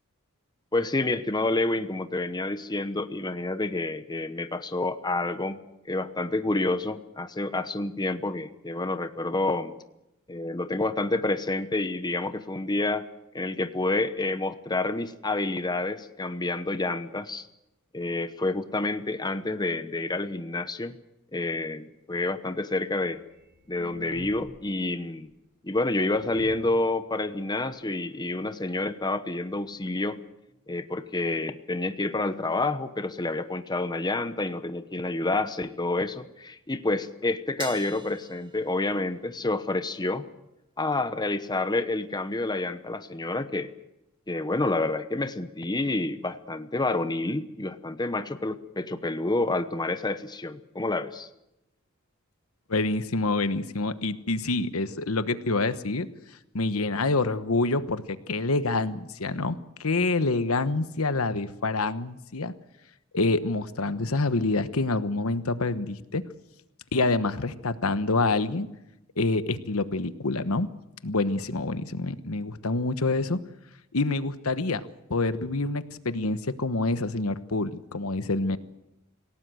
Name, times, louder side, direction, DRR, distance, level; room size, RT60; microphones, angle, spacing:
voice 1, 0.7-5.6 5.9-9.8 10.3-13.1 13.3-17.5 17.9-21.0 21.3-23.2 23.7-25.3 25.6-30.2 30.7-40.2 40.8-43.7 44.3-51.3, left 2 dB, 20° left, 10 dB, 1.0 m, -28 dB
sound 1, 23.1-24.8 25.0-25.1 25.7-25.8 26.1-26.8 27.5-27.6 27.9-28.0 28.3-28.6 29.4-29.5 29.8-29.9 30.5-30.6 30.9-31.0, left 1 dB, 50° right, 4.3 m, -46 dB
Crash cymbal, 37.6-40.1, right 3 dB, 25° right, 2.9 m, -44 dB
voice 2, 52.7-56.1 56.5-62.5 63.1-66.3 66.9-68.7 69.2-70.7 71.0-73.4 73.9-78.6, left 3 dB, 80° left, 12 dB, 1.2 m, -27 dB
26.5 x 18.0 x 7.8 m, 0.90 s
head